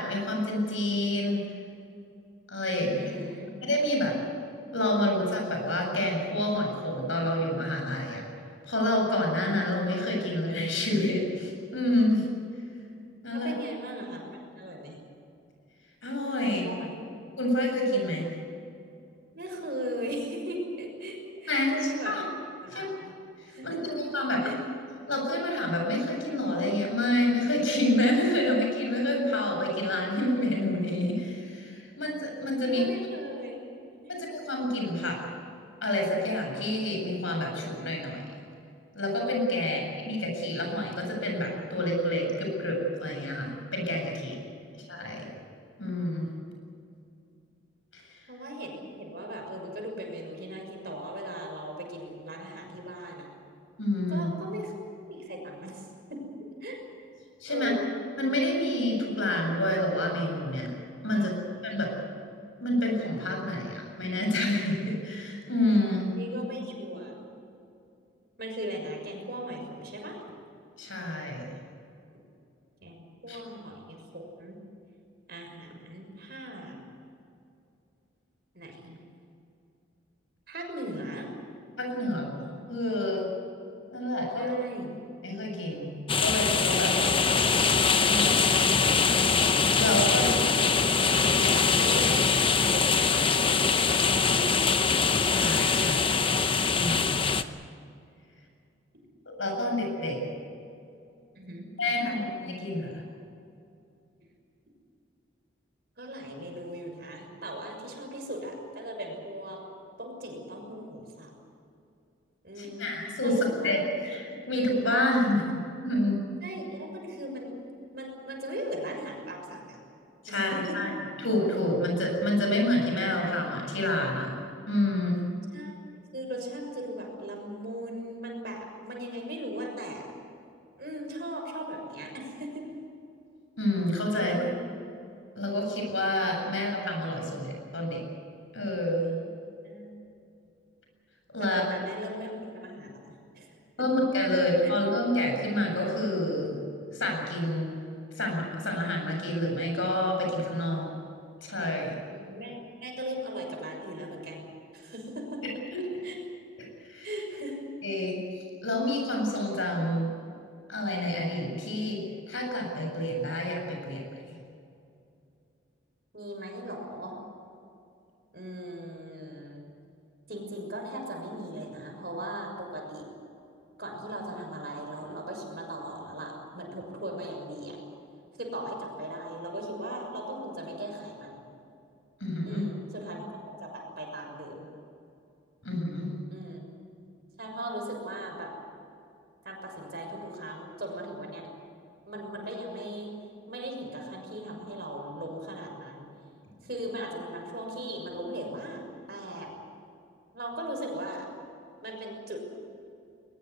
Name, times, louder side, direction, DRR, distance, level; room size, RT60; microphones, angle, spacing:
voice 1, 0.0-1.4 2.5-3.0 3.6-4.1 4.7-8.2 8.6-12.2 13.2-13.5 16.0-16.6 17.4-18.3 21.5-22.2 22.7-22.8 23.6-24.5 25.1-32.8 34.1-35.2 35.8-38.2 38.9-44.4 44.9-45.3 45.8-46.3 47.9-48.0 53.8-54.3 57.4-57.7 58.2-60.7 61.0-61.3 61.6-61.9 62.6-66.1 70.8-71.5 73.3-73.4 81.8-83.3 83.9-84.5 85.2-86.9 88.0-88.2 89.8-90.3 95.2-96.3 96.7-97.3 99.4-100.2 101.8-103.0 112.6-113.3 113.6-115.5 115.8-116.2 120.2-120.9 121.2-124.3 124.7-125.2 133.6-134.5 135.4-138.0 138.5-139.2 141.3-141.6 143.8-146.5 146.9-147.7 148.2-150.9 151.4-151.9 156.6-157.1 157.8-158.2 158.6-160.1 160.7-162.0 162.3-164.4 182.2-182.6 185.6-186.1, left 1 dB, 85° left, 2 dB, 7.7 m, -28 dB
voice 2, 2.7-3.5 13.3-15.0 16.4-16.9 19.3-22.2 22.6-23.1 23.5-23.8 24.4-24.6 32.6-33.6 34.0-34.1 39.6-39.7 44.6-44.7 48.3-53.3 54.1-54.7 55.1-56.2 56.6-56.8 57.5-57.9 61.1-61.8 66.1-67.1 68.4-70.2 72.8-74.6 75.3-76.8 78.5-79.0 80.5-81.3 84.4-84.9 87.0-87.3 90.1-90.7 91.0-94.6 101.3-101.7 102.0-102.2 106.0-109.6 110.0-111.3 112.4-112.9 113.2-113.9 116.4-117.6 117.9-119.8 120.3-120.4 120.7-120.8 125.5-130.1 130.8-132.6 134.1-134.5 139.6-139.9 141.4-142.9 143.4-143.6 144.6-144.7 152.1-154.5 154.7-155.4 156.0-156.2 157.0-157.6 166.1-167.1 168.3-169.6 170.3-173.0 173.8-177.8 178.4-181.4 182.4-183.2 183.6-184.7 186.3-186.6 187.4-188.5 189.4-191.5 192.1-193.1 193.5-196.1 196.6-198.8 199.1-199.5 200.3-201.2 201.8-202.4, right 1 dB, 55° right, 2 dB, 6.3 m, -38 dB
sound 1, 86.1-97.4, left 5 dB, 25° left, 0.8 m, -23 dB
22.0 x 21.0 x 8.4 m, 2.5 s
head